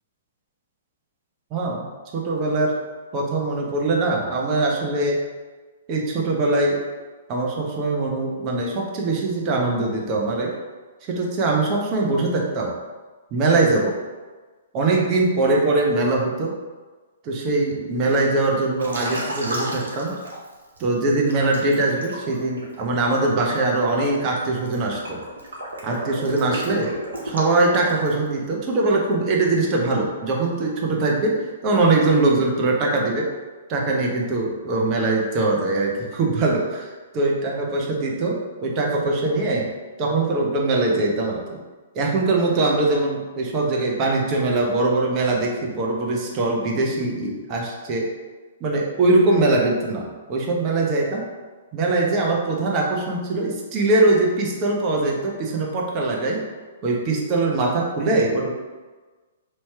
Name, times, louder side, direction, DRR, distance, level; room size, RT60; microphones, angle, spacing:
voice 1, 1.5-1.9 2.1-2.8 3.1-5.2 5.9-6.8 7.3-10.5 11.1-12.7 13.3-14.0 14.7-16.5 17.2-20.2 20.8-25.2 25.8-26.9 27.2-33.3 33.7-39.7 40.0-41.6 41.9-48.1 48.6-51.2 51.7-56.4 56.8-58.5, right 2 dB, 35° right, -1 dB, 0.9 m, -22 dB
Liquid, 18.8-20.8 21.3-28.3, right 1 dB, 80° right, 1.0 m, -33 dB
3.0 x 2.9 x 4.5 m, 1.3 s
figure-of-eight pair, 120°, 0 cm